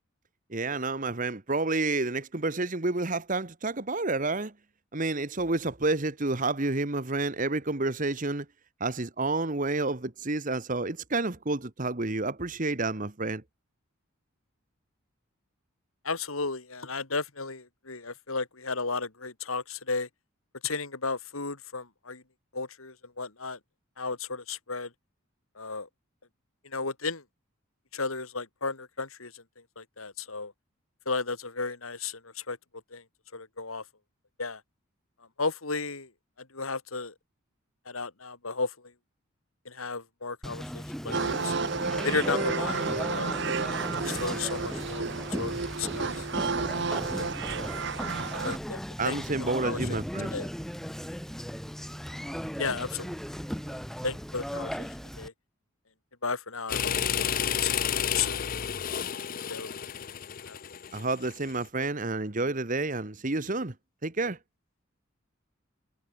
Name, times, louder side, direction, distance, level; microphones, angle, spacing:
voice 1, 0.5-4.5 4.9-8.5 8.8-13.4 49.0-50.3 60.9-63.7 64.0-64.4, right 3 dB, 40° right, 1.3 m, -29 dB
voice 2, 16.0-20.1 20.6-22.2 22.5-23.6 24.0-24.9 25.6-25.9 26.6-27.2 27.9-29.4 29.8-30.5 31.1-32.6 32.9-33.0 33.3-33.8 34.4-34.6 35.4-36.1 36.4-37.1 37.9-38.7 39.6-41.2 41.4-41.5 42.0-42.8 43.1-43.3 44.0-45.5 45.8-46.3 47.2-47.3 48.4-50.0 50.3-50.5 52.6-53.1 54.0-54.9 55.2-55.3 56.2-57.3 57.6-57.8 58.1-58.5 59.5-59.7 60.4-60.6 61.8-61.9, left 4 dB, 80° left, 2.8 m, -34 dB
Conversation, 40.4-55.3, equal, ahead, 1.0 m, -37 dB
sound 1, 41.1-48.6, right 4 dB, 55° right, 1.1 m, -31 dB
sound 2, 56.7-61.6, left 8 dB, 40° left, 0.5 m, -31 dB
head